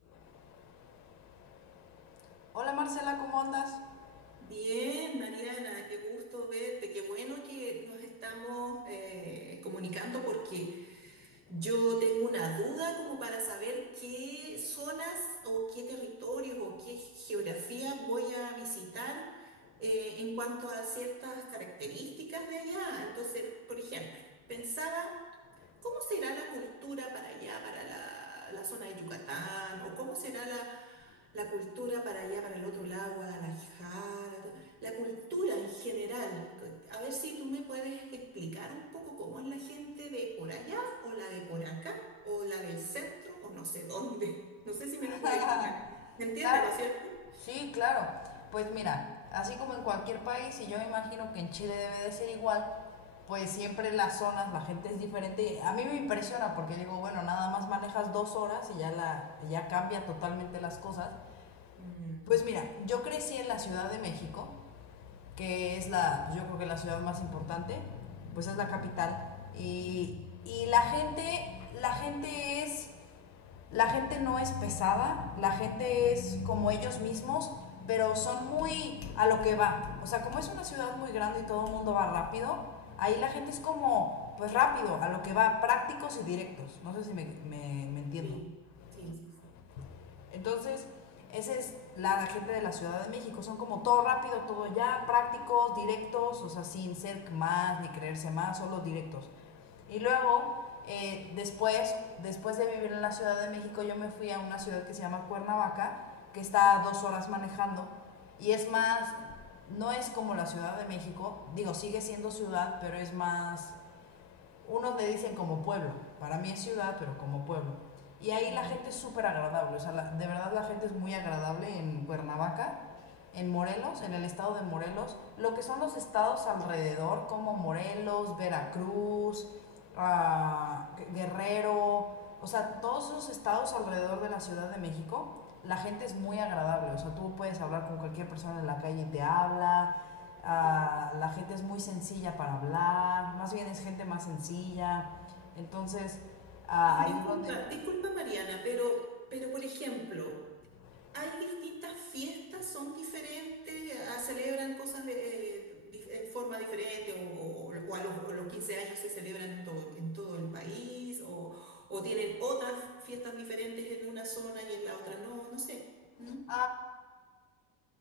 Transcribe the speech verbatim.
Hola Marcela, ¿cómo andas? Bien, Mariana, qué gusto verte, qué bueno que nos estamos eh, comunicando porque yo tengo una duda como para saber qué zonas o qué territorios o qué geografía voy a visitar eh, en cuanto a ciertas características de allá. Entonces, por ejemplo, pensaba, ¿cómo será la cultura para allá, para la, la zona de Yucatán? ¿O cómo será la, la cultura para allá, para el otro lado, Guadalajara? La cultura en general. A ver si tú me puedes explicar un poco cómo es la gente de por allá, o la de por acá, o la del centro, o no sé dónde. No sé si me lo puedes explicar. ¿Me entiendes, no es Claro, cierto? sí, claro. Pues mira, así como en cualquier país, y yo me imagino que en Chile debe de ser igual, pues siempre las zonas, la gente es diferente. A mí me impresiona porque digo, bueno, nada más manejas dos horas y ya, la, ya cambia totalmente las cosas. Mm, Pues mira, yo crecí en la Ciudad de México, que es la, pues yo creo que la ciudad más importante, pues es la capital. Y, y la gente, la gente es la gente no es pesada, la gente es como ellos mismos, pero son muy a lo que va. O sea, como es una ciudad muy grande y todo el mundo va rápido, ahí la gente es como, pues rápido, a lo que va, prácticos y directos. No sé si me, me, me entiendo. Sí, sí, sí, sí. Entonces, esa es la gente de la Ciudad de México, son como todo rápido, todo ya, prácticos, directos, o sea, sin ser más ni creerse más, solo directos. Y luego, eh, después, después de vivir en la Ciudad de México, yo me fui a una ciudad que se llama Cuernavaca, que está a dos horas manejando, y es más, no es como la Ciudad de México, digo, sigue siendo ciudad, pero es más, unos le dicen como pueblo, para mí es ciudad, pero como pueblo. Y ahí la gente es súper agradable, o sea, la- de verdad la gente es muy agradable en Cuernavaca, en Morelos, en el estado de Morelos, lo que son los estados alrededor, como Morelos, Veracruz, ah, Guerrero, o sea, todos esos estados alrededor de la Ciudad de México, la gente es muy agradable, o sea, tú puedes hablar con cualquier persona en la calle y te habla, ah, la gente es muy sencilla para hablar, más bien es gente más sencilla, entonces, ah, ahí es Disculpa, donde... disculpa Mariana, pero, pero por ejemplo, hay distintas fiestas, son diferentes, ah, celebran cosas de, eh, dif- en forma diferente, o, o- o a los, o los quince años se celebran en todo, en todo el país, o, o tienen otras fiestas diferentes en una zona y en la otra no, no sé. ¿Mm? Ah,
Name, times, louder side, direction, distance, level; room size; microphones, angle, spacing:
voice 1, 0.1-4.5 45.0-45.7 46.4-46.7 47.4-61.9 62.2-88.4 88.8-89.1 89.5-147.5 150.8-151.2 166.2-166.7, left 8 dB, 40° left, 0.8 m, -33 dB
voice 2, 4.4-25.2 25.8-44.4 44.6-45.7 46.2-47.5 48.7-48.9 61.8-62.3 69.8-70.2 88.2-88.5 89.0-89.3 118.5-118.8 140.6-140.7 146.9-149.0 149.3-150.4 151.1-165.8 166.2-166.4, right 2 dB, 25° right, 1.5 m, -38 dB
12.5 x 4.3 x 7.9 m
cardioid pair, 175°, 43 cm